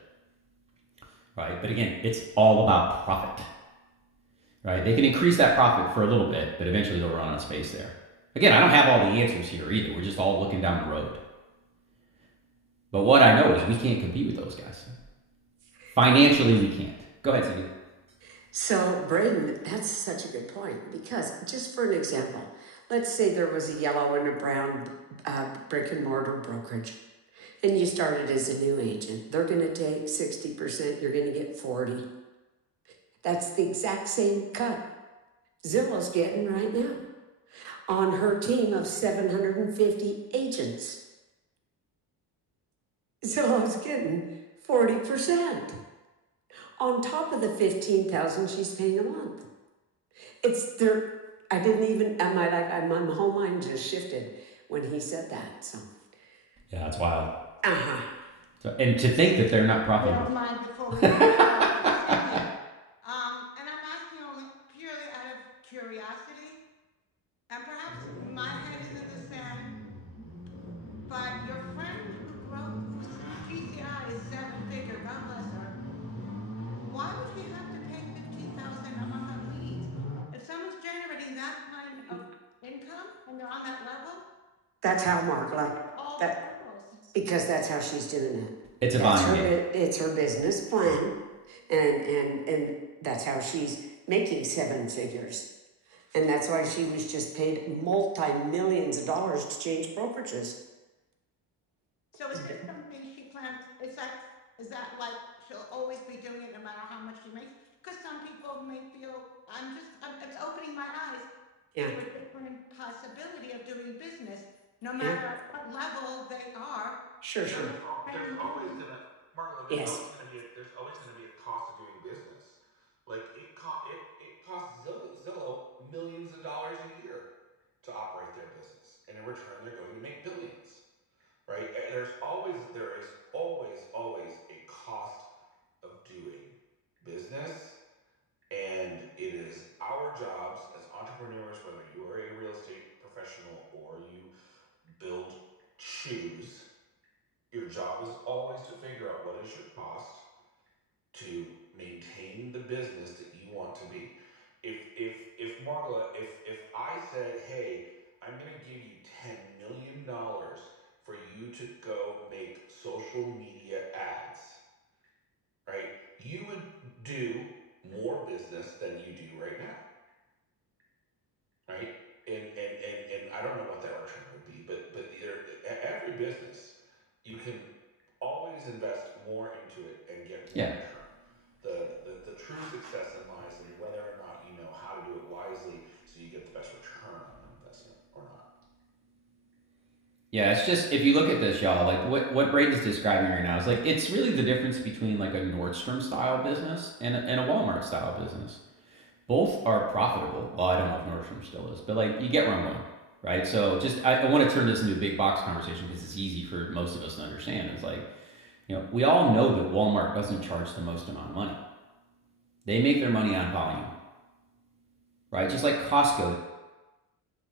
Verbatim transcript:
right? But again, it's all about profit, right? They can increase that profit for a little bit, but eventually they'll run out of space there. Again, I don't have all the answers here either. We're just all looking down the road. But what I know is we can't compete with those guys. Financially, we can't. Go ahead, Cindy. So, Braden, that's such a good point, because just for an example, let's say there was a yellow and a brown uh, brick and mortar brokerage, and you started as a new agent. They're going to take sixty percent, you're going to get forty. That's the exact same cut Zillow's getting right now on her team of seven hundred fifty agents. Zillow's getting forty percent on top of the fifteen thousand dollars she's paying a month. It's there. I didn't even, am I like, I'm, my whole mind just shifted when he said that, so. Yeah, that's wild. Uh-huh. So, and to think that they're not profitable. Never mind before we um, and I'm asking only purely out of curiosity, and perhaps my head is in the sand, but your friend who broke, whose G C I is seven figure, God bless her, why would he have to pay fifteen thousand dollars a month on leads? If someone's generating that kind of income and they're on that level, that's how Mark like that. Because that's how she's doing it. It's a that's her, it, it's her business plan, and and and that's how she's making seven figures, and that's why she was just paid multi millions of dollars to change brokerages. So is this something she plans? Is that is that like she'll always be doing it no matter how much she makes? Because some people may feel I'm just I'm, it's opening my eyes yeah. to a different possibility of doing business. No matter yeah. what level they are. Sure, sure. There's always gonna, Marla, there's, yes. always gonna be a, there's always gonna be a cost of doing business. Like it, co- it, it costs Zillow millions of dollars a year to operate their business, and in return, they're going to make billions, right? And there's always, there is always, always a cost of doing business, and it is our jobs as entrepreneurs, whether you are a real estate professional or you build shoes, your job is always to figure out what is your cost to maintain the business that you want to be. If if if Marla, if if I said, hey, I'm gonna give you ten million dollars for you to go make social media ads, right? You would do more business than you do right now. Right? And and and, and I don't know what that return would be, but but there, every business you can always invest more into it and get more yeah. return. The, the the true success lies in whether or not you know how to do it wisely so you get the best return on the investment or not. Yeah, it's just if you look at this, y'all, like what what Braden's describing right now is like it's really the difference between like a Nordstrom style business and a, and a Walmart style business. Both are profitable. Well, I don't know if Nordstrom still is, but like you get where I'm going, right? So just I, I want to turn this into a big box conversation because it's easy for most of us to understand. It's like, you know, we all know that Walmart doesn't charge the most amount of money. They make their money on volume, right? Just like Costco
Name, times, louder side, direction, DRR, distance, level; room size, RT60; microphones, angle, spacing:
voice 1, 1.4-3.5 4.6-7.9 8.3-11.1 12.9-14.9 16.0-16.9 17.2-17.6 56.7-57.2 58.6-60.0 61.0-61.7 62.1-62.2 88.8-89.5 180.6-180.7 182.6-182.7 190.3-198.6 199.3-202.8 203.2-208.0 208.7-211.5 212.7-213.9 215.3-216.3, right 3 dB, 20° right, 0 dB, 0.3 m, -24 dB
voice 2, 18.2-24.9 25.2-26.9 27.4-32.0 33.2-34.8 35.6-37.0 37.5-41.0 43.2-44.2 44.7-45.8 46.5-49.3 50.2-51.0 51.5-55.8 57.6-58.2 82.1-82.2 84.8-85.7 86.2-86.3 87.1-88.5 89.0-91.1 91.5-92.7 93.0-93.8 94.1-95.4 96.1-100.5 102.3-102.5 111.8-111.9 115.0-115.2 117.2-117.7 119.7-119.9, right 5 dB, 80° right, 3 dB, 0.5 m, -28 dB
voice 3, 60.0-61.0 61.5-61.6 62.0-62.4 63.0-65.4 65.6-66.6 67.5-69.7 71.1-75.7 76.7-79.8 80.3-82.3 82.6-84.2 85.0-86.8 102.1-104.1 104.6-107.5 107.8-111.2 111.9-114.5 114.8-117.0 117.5-117.8 118.1-118.7, left 4 dB, 85° left, 1 dB, 0.6 m, -39 dB
sound 1, 67.9-80.2, equal, 35° left, 0.7 m, -40 dB
voice 4, 117.4-119.0 119.3-127.2 127.8-130.8 131.2-135.3 135.8-136.5 137.0-137.8 138.5-145.4 145.8-146.7 147.5-150.2 151.1-157.9 158.2-164.6 165.7-167.5 167.8-169.8 171.7-171.9 172.2-177.7 178.2-188.4, right 3 dB, 35° right, -2 dB, 0.8 m, -40 dB
2.9 x 2.0 x 3.0 m, 1.1 s
cardioid pair, 100°, 39 cm